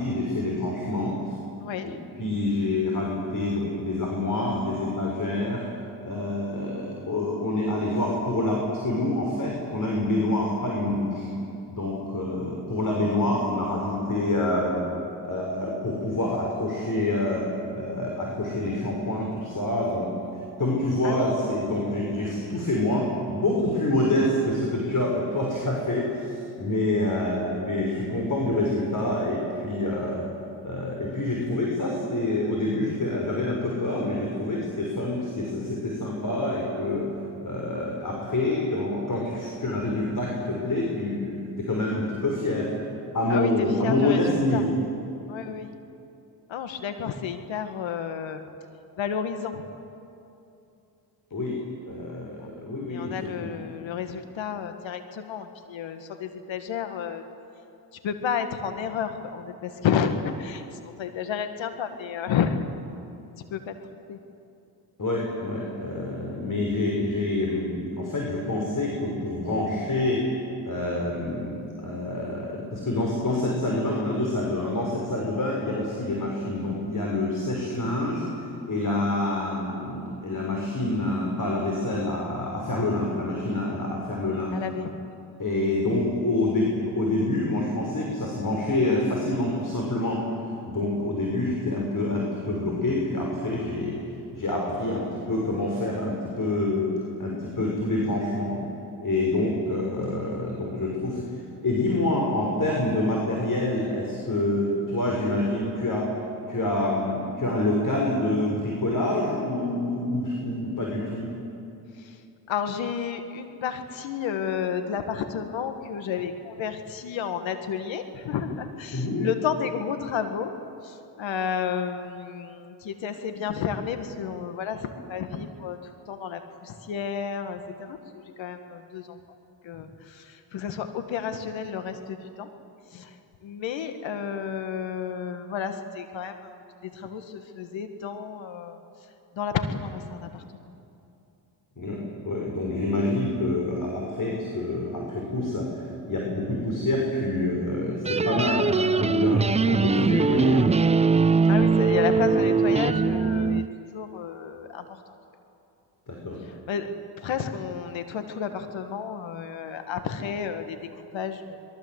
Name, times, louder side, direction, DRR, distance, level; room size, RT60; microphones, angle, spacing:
voice 1, 0.0-1.4 1.8-5.6 6.0-11.3 11.7-14.8 15.2-17.5 17.7-20.1 20.6-30.3 30.6-37.1 37.4-41.3 41.6-42.7 43.1-44.8 51.3-53.1 53.4-53.5 65.0-70.3 70.6-78.2 78.7-84.6 85.4-90.2 90.6-94.0 94.3-98.6 99.0-106.1 106.5-111.3 118.9-119.3 141.8-150.9 156.1-156.4, left 2 dB, 40° left, -1 dB, 6.7 m, -27 dB
voice 2, 1.6-2.0 21.0-21.3 43.3-44.6 45.3-45.7 46.5-48.4 49.0-49.6 52.4-52.5 52.9-57.2 58.0-60.6 61.0-62.7 63.5-64.2 84.5-85.4 112.0-112.2 112.5-120.5 120.8-125.8 126.1-129.2 129.6-132.5 132.9-133.1 133.4-136.5 136.8-138.8 139.4-140.4 151.5-153.6 153.9-155.0 156.7-161.6, left 7 dB, 65° left, 8 dB, 2.0 m, -31 dB
sound 1, 148.0-153.7, right 4 dB, 15° right, 0.5 m, -21 dB
26.5 x 22.5 x 8.2 m, 2.7 s
hypercardioid pair, 50°, 50 cm